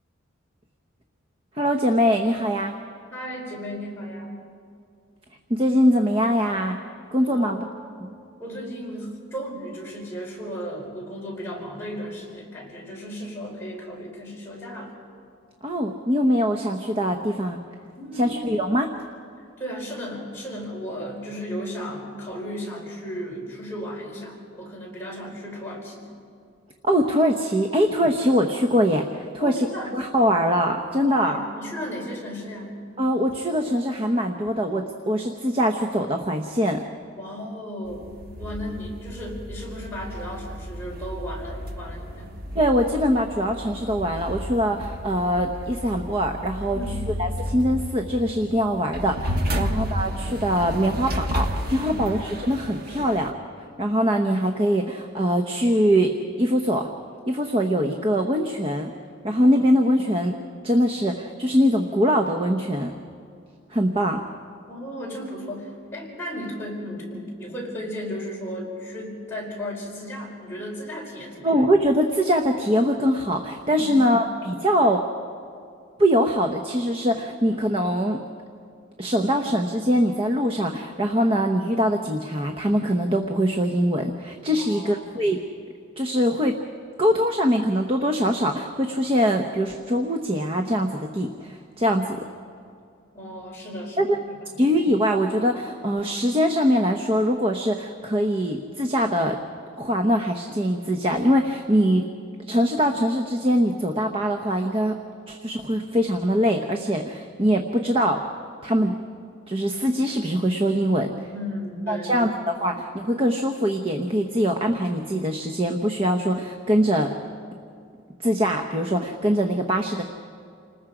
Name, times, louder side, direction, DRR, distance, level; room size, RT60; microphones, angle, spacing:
voice 1, 1.6-2.7 5.5-6.8 7.1-7.6 8.0-8.1 15.6-17.6 18.1-18.9 26.8-29.7 29.9-31.4 33.0-36.8 42.5-46.8 47.2-53.3 53.8-56.9 57.3-58.9 59.2-60.3 60.6-62.9 63.7-64.2 71.4-75.0 76.0-78.2 79.0-85.4 86.0-86.6 87.0-92.2 94.0-94.2 94.6-99.4 99.8-102.0 102.5-104.9 105.3-108.2 108.6-109.0 109.5-111.3 111.9-117.1 118.2-120.0, equal, 25° right, 4 dB, 0.9 m, -22 dB
voice 2, 3.1-4.4 7.3-7.7 8.4-14.9 18.0-18.3 19.4-26.1 29.4-30.0 31.0-32.7 37.2-38.0 38.4-42.3 46.7-47.1 49.5-49.8 51.8-52.1 64.7-71.6 73.8-74.4 84.6-85.0 93.1-94.4 111.3-112.3, equal, 10° left, -5 dB, 4.9 m, -35 dB
minsk hotel liftzurestaurant, 37.8-53.3, equal, 45° right, 1.2 m, -32 dB
28.5 x 20.0 x 5.0 m, 2.4 s
head